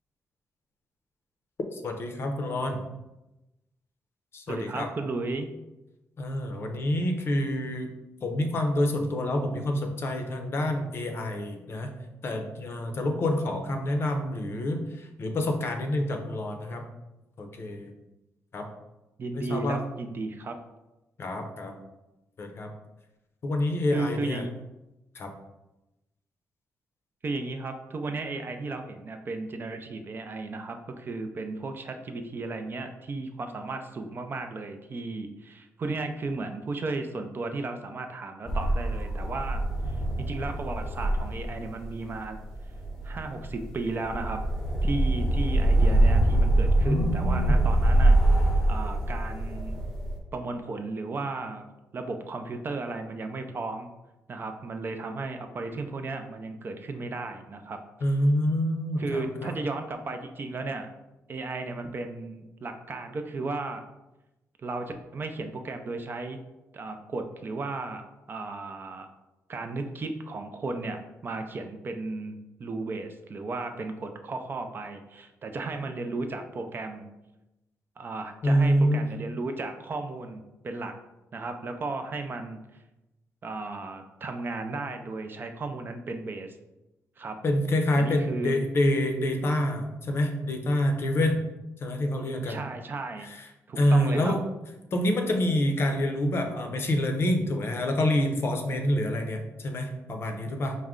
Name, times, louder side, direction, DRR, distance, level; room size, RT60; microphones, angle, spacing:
voice 1, 1.7-2.8 4.3-4.9 6.2-7.9 8.2-11.9 12.2-16.8 17.4-17.9 18.5-18.7 19.3-19.8 21.2-21.8 22.4-22.7 23.4-24.4 25.1-25.3 46.8-47.7 58.0-59.5 78.4-79.1 87.4-91.4 91.8-92.6 93.2-93.4 93.8-94.4 94.9-100.7, left 1 dB, 50° left, 4 dB, 0.6 m, -27 dB
voice 2, 4.5-5.5 19.2-20.6 23.9-24.5 27.2-42.4 43.0-44.4 44.8-48.2 48.7-49.7 50.3-51.7 51.9-53.9 54.3-57.8 59.0-60.9 61.3-63.8 64.6-66.4 66.7-69.1 69.5-77.1 78.0-81.0 81.3-82.6 83.4-86.5 87.2-87.4 88.0-88.6 92.4-93.3 93.7-94.4, right 3 dB, 40° right, 6 dB, 0.4 m, -35 dB
sound 1, 38.5-50.2, right 1 dB, 5° left, 0.7 m, -24 dB
4.7 x 2.1 x 3.6 m, 0.97 s
cardioid pair, 105°, 6 cm